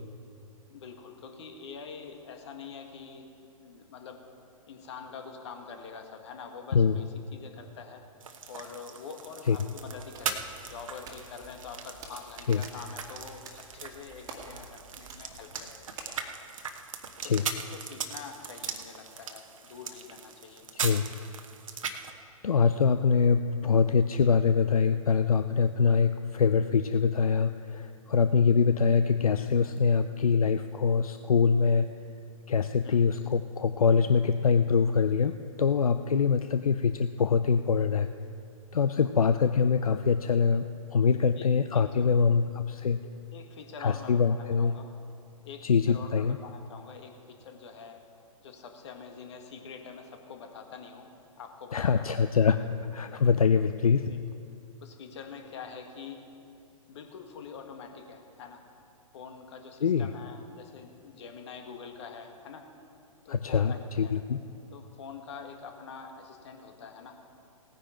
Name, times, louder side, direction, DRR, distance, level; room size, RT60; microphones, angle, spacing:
voice 1, 0.7-3.3 3.6-4.2 4.7-8.0 8.5-15.8 17.2-20.7 32.8-33.0 41.4-42.1 43.0-44.9 45.4-48.0 48.4-51.1 51.4-52.1 54.1-54.2 54.8-56.3 56.9-58.6 59.1-62.7 63.3-64.1 64.7-67.2, left 5 dB, 50° left, 4 dB, 1.6 m, -45 dB
sound 1, 8.2-22.1, right 6 dB, 65° right, 1.1 m, -40 dB
Hands, 9.8-16.2, right 3 dB, 20° right, 1.8 m, -49 dB
voice 2, 20.7-21.1 22.4-32.0 32.5-38.1 38.7-40.6 40.9-43.0 43.8-44.8 45.6-46.4 51.7-54.2 59.8-60.1 63.3-64.5, left 5 dB, 80° left, 9 dB, 0.5 m, -24 dB
17.5 x 9.6 x 4.4 m, 2.5 s
figure-of-eight pair, 125°, 18 cm